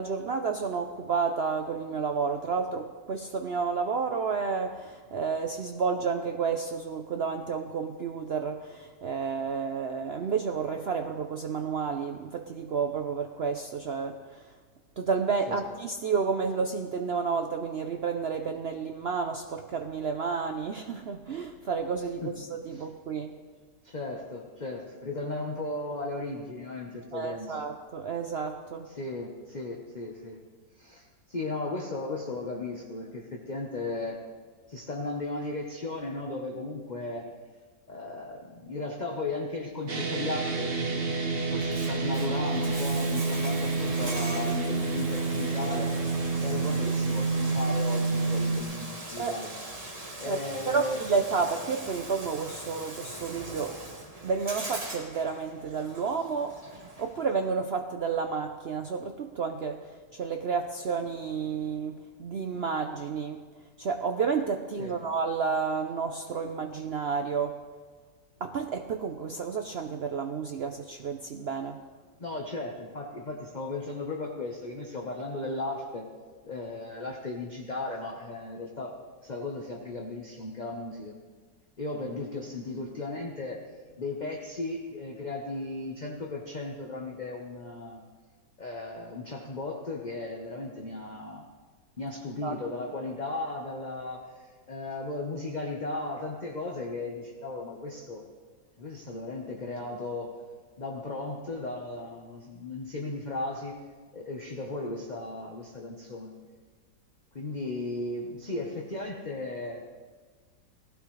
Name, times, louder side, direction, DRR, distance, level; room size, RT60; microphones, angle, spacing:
voice 1, 0.0-14.4 15.0-23.3 27.1-28.9 49.2-49.4 50.3-53.8 54.2-59.8 60.1-63.4 63.8-67.6 68.4-71.8 92.4-92.6, right 5 dB, 80° right, 6 dB, 0.5 m, -31 dB
voice 2, 23.8-27.6 28.9-30.4 30.8-34.2 34.7-37.3 37.9-46.0 46.4-49.5 50.2-51.0 64.8-65.0 72.2-76.1 76.4-78.9 79.2-81.1 81.8-83.6 84.0-88.0 88.6-91.4 92.0-98.2 98.8-100.4 100.8-103.8 104.1-106.3 107.3-109.8, left 2 dB, 30° left, 0 dB, 1.0 m, -36 dB
sound 1, 39.9-48.6, right 3 dB, 40° right, 1.2 m, -28 dB
Bathtub (filling or washing), 41.5-57.4, right 1 dB, 25° right, 1.3 m, -41 dB
17.5 x 15.5 x 3.2 m, 1.5 s
omnidirectional pair, 1.9 m